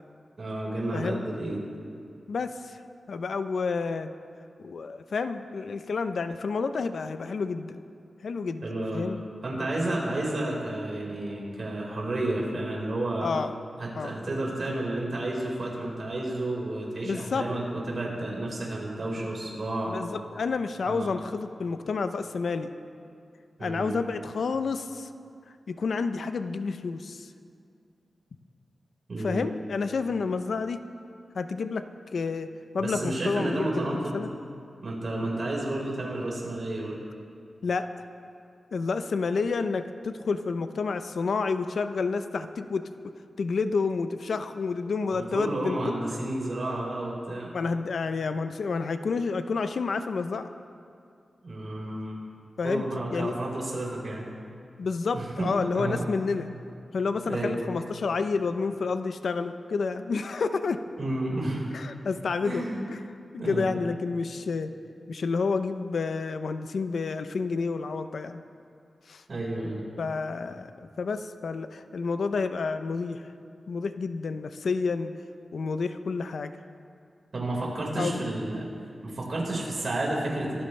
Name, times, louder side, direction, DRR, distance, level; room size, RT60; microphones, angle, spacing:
voice 1, 0.4-1.6 8.6-9.0 9.4-13.3 13.8-19.9 20.8-21.1 23.6-24.0 29.1-29.4 32.8-34.2 34.8-37.0 45.1-47.5 51.4-52.2 52.6-54.3 55.1-56.0 57.2-57.6 61.0-61.8 62.4-62.8 63.4-63.7 69.3-69.9 77.3-78.7 79.0-80.6, right 1 dB, 50° right, -3 dB, 4.7 m, -31 dB
voice 2, 0.9-1.2 2.3-2.8 3.1-4.1 4.6-7.8 8.2-8.7 8.9-9.2 13.2-13.5 14.0-14.1 17.0-17.5 19.9-22.7 23.6-25.1 25.7-27.3 29.2-30.8 31.3-31.9 32.1-32.5 32.7-34.3 37.6-37.9 38.7-43.1 43.4-45.8 47.5-50.5 52.6-52.8 53.1-53.3 54.8-56.5 56.9-60.8 61.7-63.0 63.3-64.7 65.1-68.4 69.1-69.2 70.0-73.2 73.7-75.1 75.5-76.5 78.0-78.3, left 4 dB, 75° left, 9 dB, 0.6 m, -29 dB
24.5 x 14.5 x 3.3 m, 2.4 s
wide cardioid pair, 120°, 0 cm